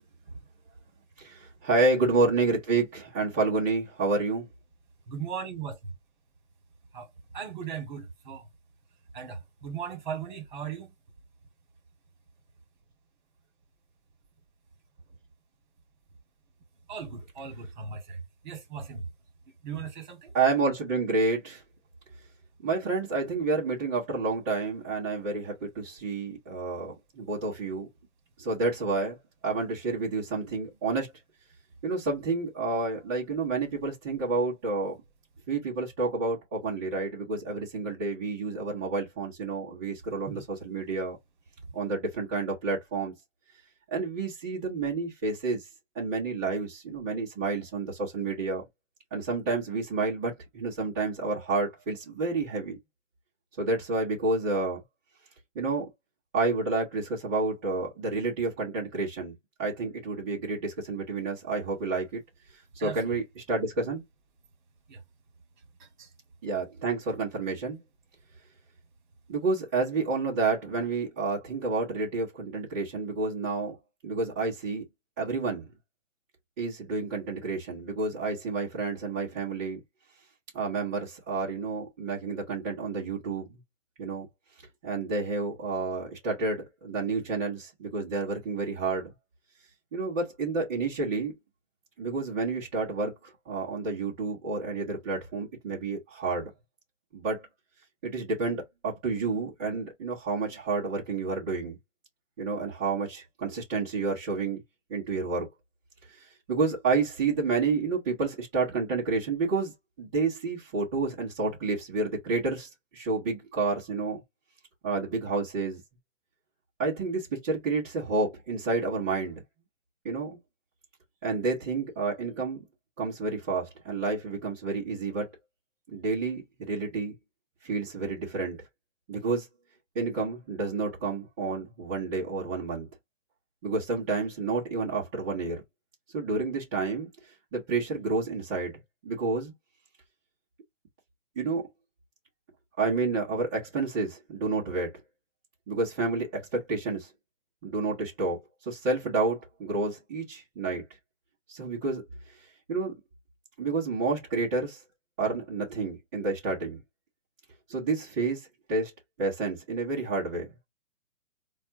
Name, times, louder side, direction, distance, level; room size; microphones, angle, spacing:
voice 1, 1.2-4.5 20.3-21.6 22.6-27.9 28.4-29.2 29.4-31.1 31.8-35.0 35.5-41.2 41.7-43.1 43.9-45.6 45.9-48.6 49.1-52.8 53.6-54.8 55.5-55.9 56.3-59.3 59.6-62.2 62.8-64.0 66.4-67.8 69.3-73.8 74.0-74.8 75.2-75.7 76.6-79.8 80.5-83.6 84.0-84.3 84.8-89.1 89.9-91.3 92.0-93.1 93.4-96.5 97.1-97.4 98.0-101.8 102.4-104.6 104.9-105.5 106.2-109.7 110.0-114.2 114.8-115.8 116.8-119.4 120.0-120.4 121.2-122.6 123.0-125.3 125.9-127.1 127.6-128.6 129.1-129.5 129.9-132.9 133.6-135.6 136.1-137.1 137.5-139.5 141.4-141.6 142.8-144.9 145.7-147.1 147.6-150.8 151.5-152.0 152.7-152.9 153.6-154.8 155.2-156.8 157.7-158.9 159.2-160.7, right 3 dB, 15° right, 0.6 m, -29 dB
voice 2, 5.1-5.7 6.9-8.5 9.1-10.9 16.9-19.1 19.6-20.3 40.3-40.4 62.8-63.0 64.9-65.0 65.8-66.1, right 6 dB, 40° right, 1.3 m, -38 dB
4.1 x 2.3 x 2.5 m
hypercardioid pair, 160°, 38 cm